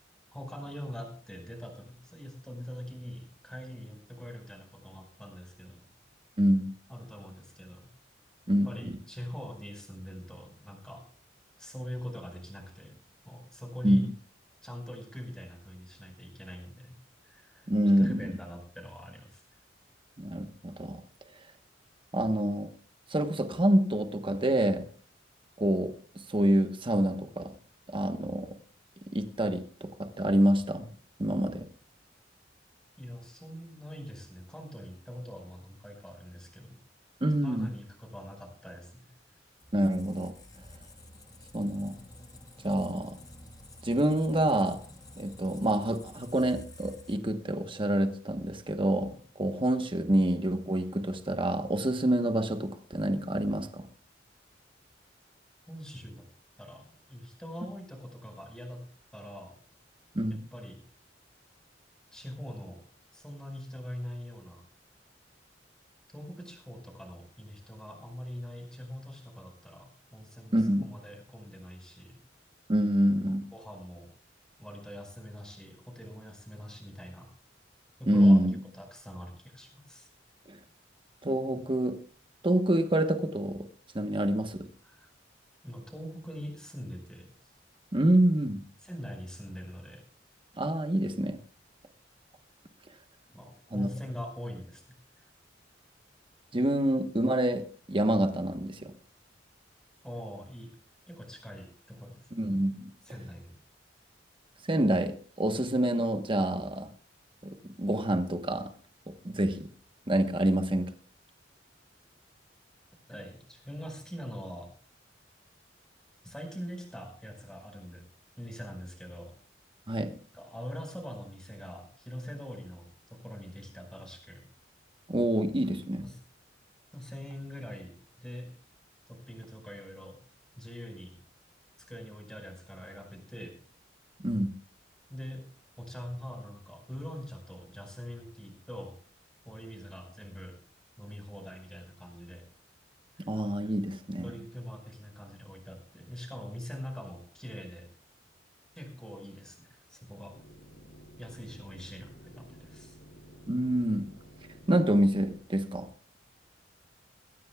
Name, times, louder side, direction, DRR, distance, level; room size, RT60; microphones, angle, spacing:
voice 1, 0.3-5.9 6.9-7.9 8.6-11.0 11.6-13.0 13.2-14.1 14.6-17.0 17.2-17.7 18.0-19.4 33.0-36.8 37.4-39.1 55.7-56.3 56.6-59.6 60.3-60.8 62.1-62.8 63.1-64.6 66.1-72.2 73.3-74.1 74.6-77.3 78.0-80.1 84.8-85.1 85.6-87.3 88.8-90.0 93.3-95.2 100.0-100.7 101.1-102.3 103.0-103.5 113.1-114.7 116.2-118.0 118.4-119.3 120.3-124.5 126.0-126.2 126.9-128.6 129.1-130.2 130.6-131.2 131.8-133.6 135.1-135.4 135.8-139.0 139.4-140.6 141.0-142.4 143.2-143.3 144.2-147.9 148.8-150.4 151.2-153.0, equal, 5° left, 3 dB, 5.1 m, -43 dB
voice 2, 6.4-6.7 8.5-8.9 13.8-14.1 17.7-18.3 20.2-21.0 22.1-22.7 23.1-24.9 25.6-27.5 27.9-28.5 29.1-30.9 31.2-31.7 37.2-37.7 39.7-40.3 41.5-41.9 42.6-43.1 43.8-44.8 45.2-53.9 60.1-60.4 70.5-70.9 72.7-73.5 78.1-78.6 80.5-80.6 81.2-81.9 82.4-83.7 83.9-84.7 87.9-88.6 90.6-91.4 93.7-93.9 96.5-98.9 102.3-102.9 104.6-106.9 107.4-108.7 109.1-109.7 110.1-110.9 119.9-120.1 125.1-126.1 134.2-134.5 143.2-144.2 153.5-154.1 154.7-155.9, right 1 dB, 30° right, 7 dB, 1.2 m, -27 dB
Squeak, 39.6-47.4, left 1 dB, 20° left, 1.5 m, -50 dB
sound 1, 150.3-155.4, right 1 dB, 75° left, 3.0 m, -52 dB
22.5 x 15.5 x 2.4 m, 0.42 s
head